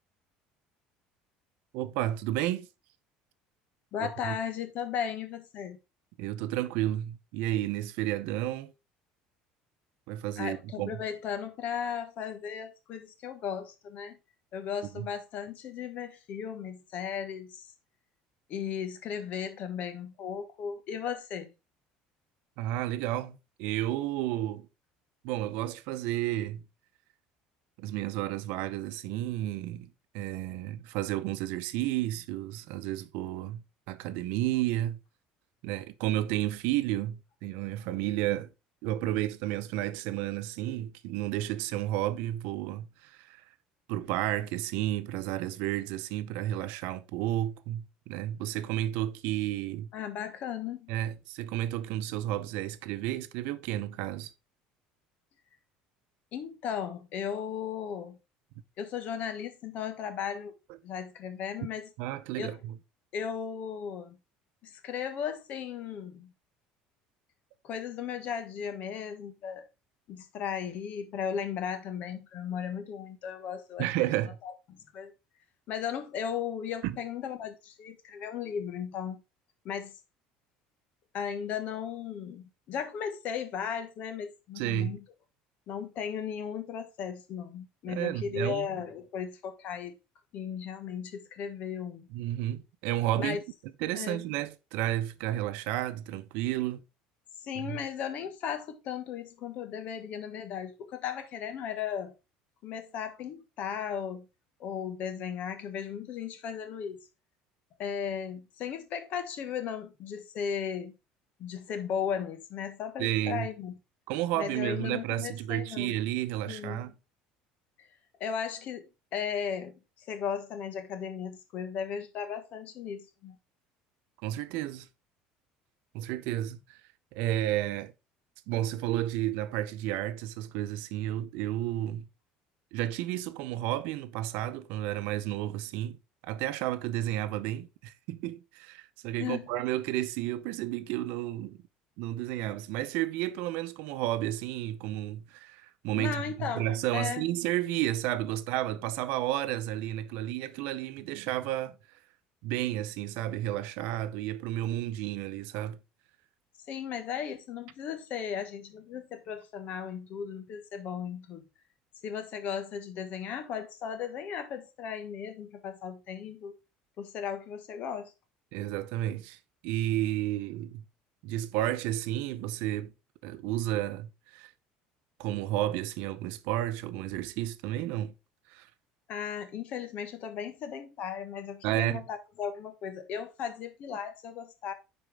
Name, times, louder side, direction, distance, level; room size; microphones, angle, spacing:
voice 1, 1.7-2.7 4.0-4.4 6.2-8.7 10.1-11.0 14.9-15.1 22.6-24.7 25.2-26.7 27.8-29.9 30.1-35.0 35.6-38.5 38.8-43.4 43.9-49.9 50.9-54.3 61.6-61.7 62.0-62.8 73.8-74.4 76.8-77.0 84.6-85.0 87.9-88.7 92.1-93.4 93.8-96.8 97.6-97.8 113.0-113.5 114.1-116.9 124.2-124.9 125.9-126.8 127.1-127.9 128.5-132.1 132.7-136.0 136.2-141.6 142.0-151.8 152.4-155.8 168.5-169.4 169.6-170.8 171.2-172.9 173.2-174.5 175.2-178.1 178.5-178.7 181.6-182.0, right 14 dB, 75° right, 0.7 m, -32 dB
voice 2, 3.9-5.8 10.4-14.2 14.5-17.7 18.5-21.5 49.9-50.9 56.3-58.2 58.8-60.5 60.8-61.9 62.4-62.6 63.1-64.2 64.6-66.3 67.6-69.7 70.1-74.1 74.4-75.1 75.7-79.2 79.6-80.0 81.1-85.0 85.7-90.0 90.3-92.1 93.1-93.4 93.9-94.3 97.4-102.1 102.6-104.3 104.6-107.0 107.8-111.0 111.4-113.8 114.3-116.0 116.5-116.8 117.8-117.9 118.2-123.4 139.2-139.5 145.9-146.7 146.9-147.2 156.7-161.4 162.0-166.6 167.0-168.1 179.1-184.7, left 8 dB, 55° left, 1.4 m, -36 dB
10.0 x 4.4 x 3.4 m
supercardioid pair, 115°, 3 cm